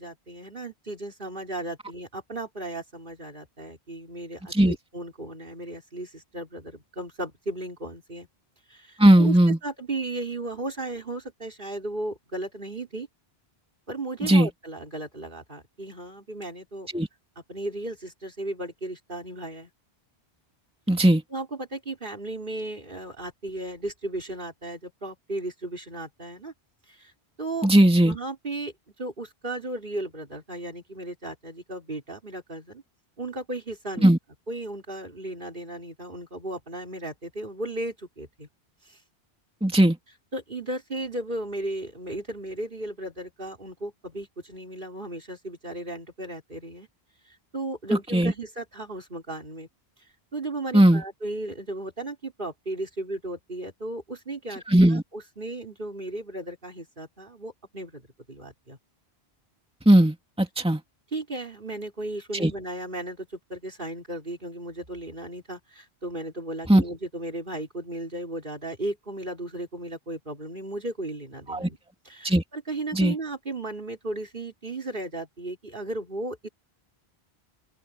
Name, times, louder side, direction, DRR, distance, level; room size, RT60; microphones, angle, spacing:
voice 1, 0.0-8.3 8.7-9.4 9.6-13.1 13.9-16.9 17.5-19.7 21.3-26.5 26.9-27.1 27.4-27.7 28.0-28.7 29.0-32.8 33.2-34.1 34.5-38.5 38.9-39.0 40.3-46.9 47.5-49.7 50.3-58.8 61.1-71.8 72.0-76.5, right 2 dB, 55° right, 4.6 m, -35 dB
voice 2, 9.0-9.6 14.2-14.5 16.9-17.1 20.9-21.2 27.6-28.2 34.0-34.2 39.6-40.0 48.1-48.3 50.7-51.0 54.7-55.0 59.9-60.8 62.3-62.5 66.7-66.8 71.5-71.7 72.2-72.4 72.9-73.1, right 1 dB, 5° right, 2.4 m, -18 dB
open air
omnidirectional pair, 1.1 m